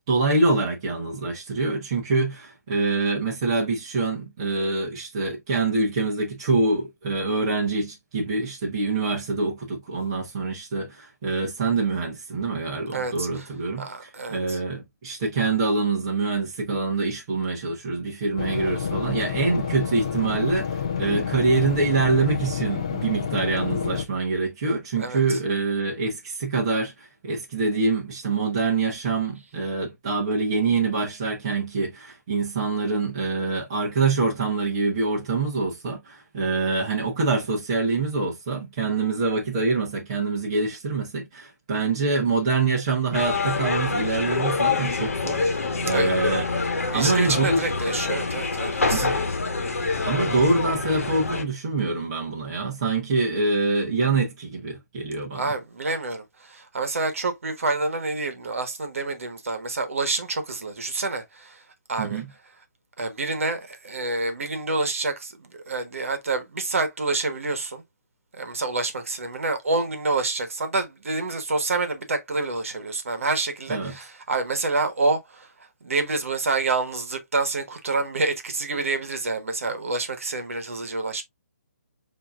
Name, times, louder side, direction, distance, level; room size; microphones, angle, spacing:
voice 1, 0.1-46.5 46.9-47.6 48.9-49.2 50.1-55.5 62.0-62.3 73.7-74.0, right 3 dB, 20° right, 0.9 m, -25 dB
voice 2, 12.9-13.5 13.8-14.6 25.0-25.2 45.9-46.1 46.9-49.1 55.3-61.6 61.9-62.2 63.0-67.8 68.4-75.5 75.8-81.2, right 3 dB, 55° right, 1.2 m, -27 dB
sound 1, 18.4-24.0, left 7 dB, 20° left, 0.5 m, -29 dB
College campus mid afternoon lunch (ambience), 43.1-51.4, left 4 dB, 55° left, 1.2 m, -26 dB
7.6 x 2.8 x 2.4 m
hypercardioid pair, 180°, 9 cm